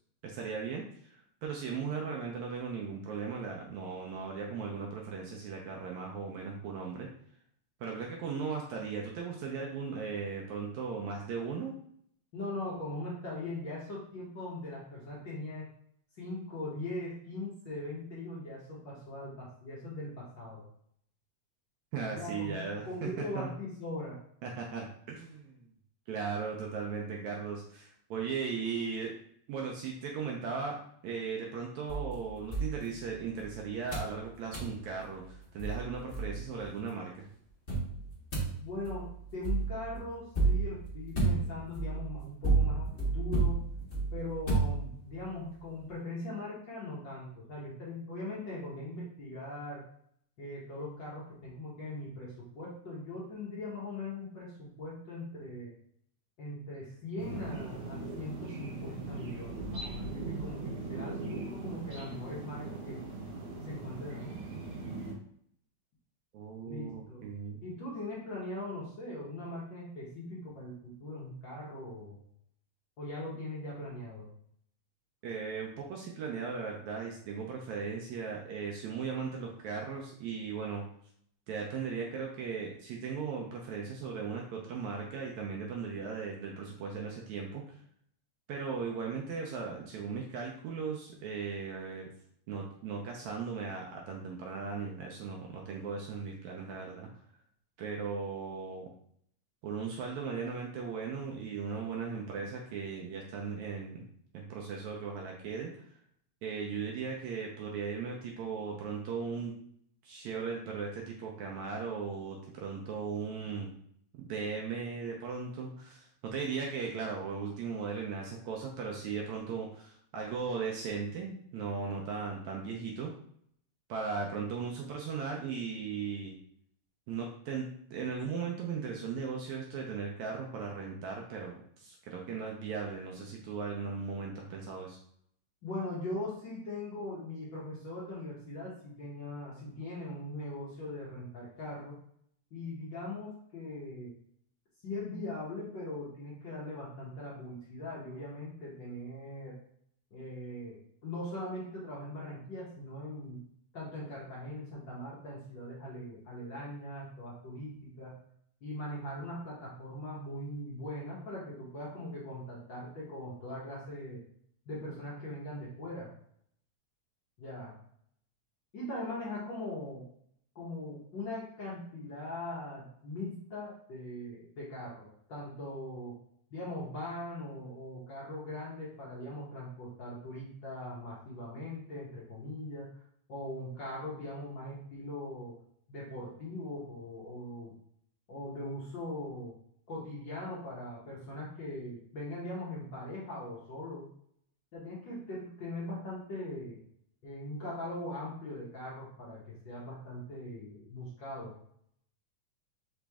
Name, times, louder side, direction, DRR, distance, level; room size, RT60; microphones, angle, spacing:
voice 1, 0.2-0.8 1.1-7.1 7.8-11.7 21.9-23.1 23.3-23.5 24.4-25.6 26.1-29.1 29.5-30.8 31.0-37.3 66.3-67.6 75.2-80.8 81.5-87.6 88.5-92.1 92.5-97.1 97.8-98.9 99.6-104.0 104.3-105.7 106.4-109.5 110.0-113.7 114.1-123.1 123.9-126.3 127.1-135.0, right 5 dB, 75° right, -1 dB, 1.8 m, -37 dB
voice 2, 12.3-15.7 16.2-20.6 22.1-24.2 38.6-43.7 44.1-49.8 50.4-55.7 56.4-63.1 63.6-64.3 66.6-67.3 67.6-72.2 73.0-74.3 135.6-142.0 142.5-144.1 144.8-149.6 150.1-153.4 153.7-158.1 158.6-164.2 164.7-166.1 167.4-167.7 168.7-170.0 170.5-176.2 176.5-182.9 183.3-185.5 185.9-187.7 188.3-189.6 189.9-194.1 194.7-196.8 197.2-201.5, left 1 dB, 75° left, -6 dB, 1.0 m, -40 dB
sound 1, 31.9-33.5 33.9-34.2 34.5-34.8 35.3-35.4 35.6-36.7 37.7-45.3, right 3 dB, 45° left, 0.9 m, -31 dB
sound 2, 57.2-65.1, right 3 dB, 55° right, 1.7 m, -40 dB
5.0 x 3.1 x 3.4 m, 0.66 s
omnidirectional pair, 3.7 m